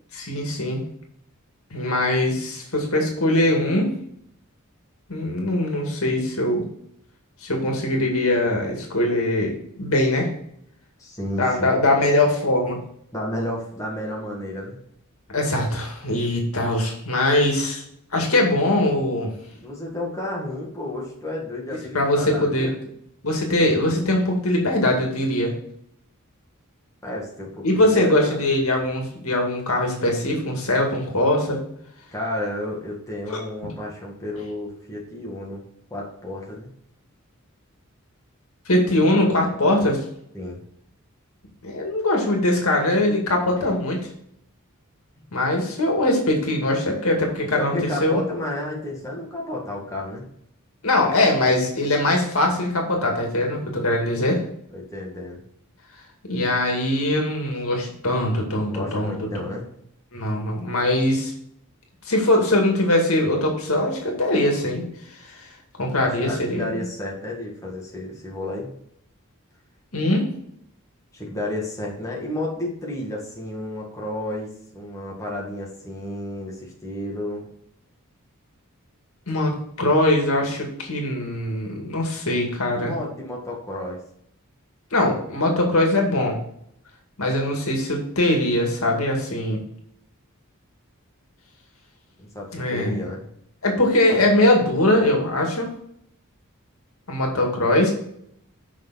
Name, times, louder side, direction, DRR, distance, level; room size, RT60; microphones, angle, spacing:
voice 1, 0.1-0.8 1.7-3.9 5.1-6.6 7.4-10.3 11.4-12.8 15.3-17.8 18.1-19.3 21.9-22.7 23.2-25.5 27.6-31.6 33.3-33.4 38.7-40.0 41.6-44.0 45.3-48.2 50.8-54.4 56.3-59.5 60.1-61.3 62.1-64.8 65.2-65.4 65.8-66.8 69.9-70.2 79.3-82.9 84.9-86.4 87.2-89.6 92.5-93.1 93.6-95.7 97.1-97.9, left 1 dB, 75° left, 1 dB, 2.2 m, -21 dB
voice 2, 11.0-11.8 13.1-14.8 19.5-22.8 27.0-28.5 32.1-35.6 35.9-36.7 40.3-40.6 47.5-50.2 54.7-55.4 58.7-59.7 66.0-68.7 71.1-77.5 82.8-84.0 92.2-93.3, left 1 dB, 15° left, -3 dB, 2.0 m, -32 dB
6.9 x 6.0 x 4.2 m, 0.71 s
head